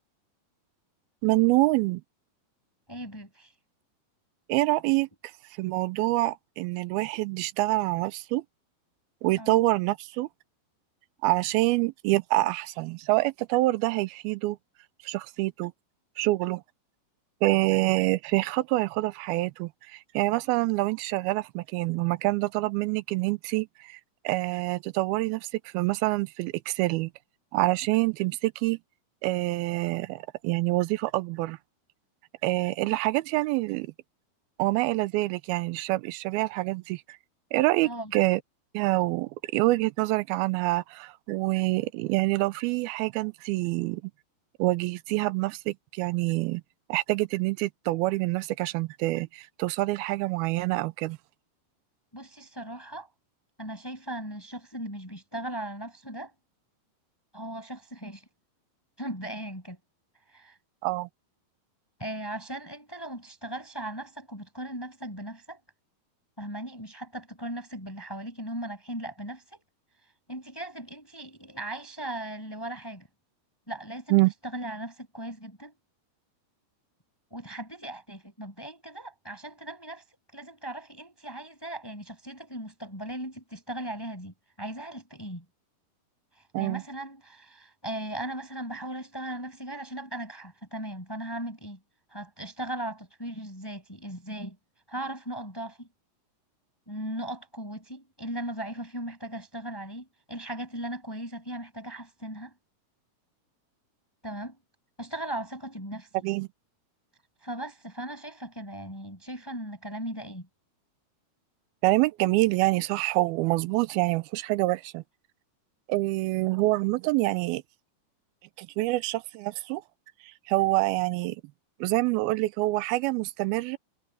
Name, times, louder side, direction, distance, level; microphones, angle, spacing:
voice 1, 1.2-2.0 4.5-5.1 5.6-8.4 9.2-10.3 11.2-14.6 15.0-15.7 16.2-16.6 17.4-27.1 27.5-28.8 29.2-31.6 32.4-33.9 34.6-37.0 37.5-38.4 38.7-44.1 44.6-46.6 46.9-51.2 60.8-61.1 74.1-74.3 86.5-86.8 106.2-106.5 111.8-115.0 115.9-117.6 118.6-119.8 120.5-121.4 121.8-123.8, right 20 dB, 80° right, 2.4 m, -26 dB
voice 2, 2.9-3.5 9.4-9.6 37.8-38.1 52.1-53.1 53.6-56.3 57.3-58.3 59.0-59.8 60.3-60.6 62.0-65.6 66.4-69.6 70.3-73.1 73.7-75.7 77.3-80.0 80.3-85.4 86.3-91.8 92.1-94.6 94.9-95.9 96.9-102.5 104.2-104.6 105.0-106.2 107.4-110.5, right 1 dB, 5° left, 6.7 m, -38 dB
omnidirectional pair, 4.6 m